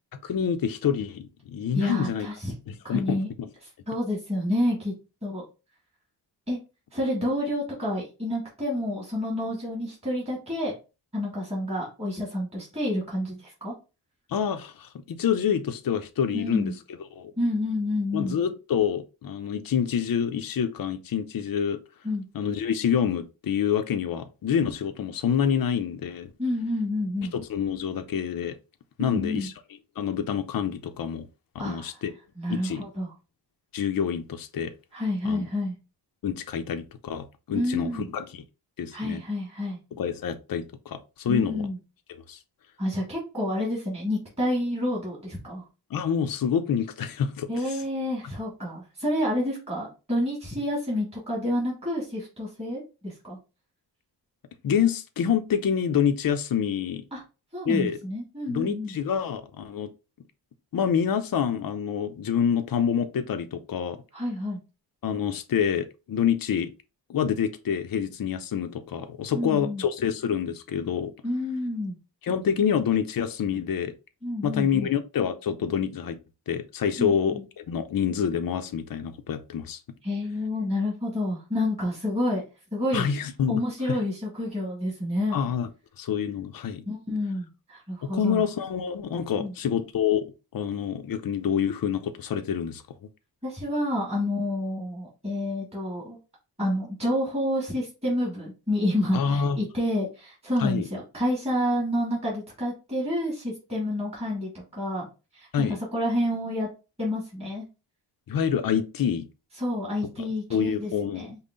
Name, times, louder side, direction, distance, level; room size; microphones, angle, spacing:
voice 1, 0.2-2.3 2.7-3.5 14.3-16.7 17.2-17.3 18.1-21.8 22.3-26.3 27.3-28.6 29.0-29.5 30.0-31.3 31.5-32.1 32.5-32.9 33.7-34.7 35.2-35.5 36.2-38.4 38.8-39.2 39.9-41.7 42.1-42.4 45.9-47.8 48.2-48.3 54.6-57.0 57.7-58.0 58.5-59.9 60.7-64.0 65.0-66.7 67.1-71.1 72.2-73.9 74.4-76.2 76.5-79.8 82.9-84.0 85.3-85.7 86.0-86.8 88.0-90.2 90.5-92.8 99.1-99.6 100.6-100.8 105.5-105.8 108.3-109.3 110.2-111.3, left 8 dB, 55° left, 0.6 m, -27 dB
voice 2, 1.7-2.5 2.8-3.3 3.9-4.9 5.2-5.4 6.5-6.6 6.9-10.7 11.1-13.7 16.3-16.7 17.4-18.4 22.0-22.3 26.4-27.3 29.0-29.5 31.6-32.0 32.4-33.1 34.9-35.8 37.5-38.1 38.9-39.8 41.3-41.8 42.8-45.7 47.5-53.4 57.1-57.2 57.5-58.9 64.1-64.6 69.3-69.8 71.2-72.0 74.2-74.9 77.0-77.4 80.0-82.5 82.7-83.1 83.5-85.4 86.9-88.4 89.4-89.5 93.4-96.2 96.6-105.1 105.3-106.7 107.0-107.7 109.6-111.4, left 1 dB, 15° right, 2.2 m, -29 dB
5.4 x 2.1 x 3.8 m
wide cardioid pair, 130°, 42 cm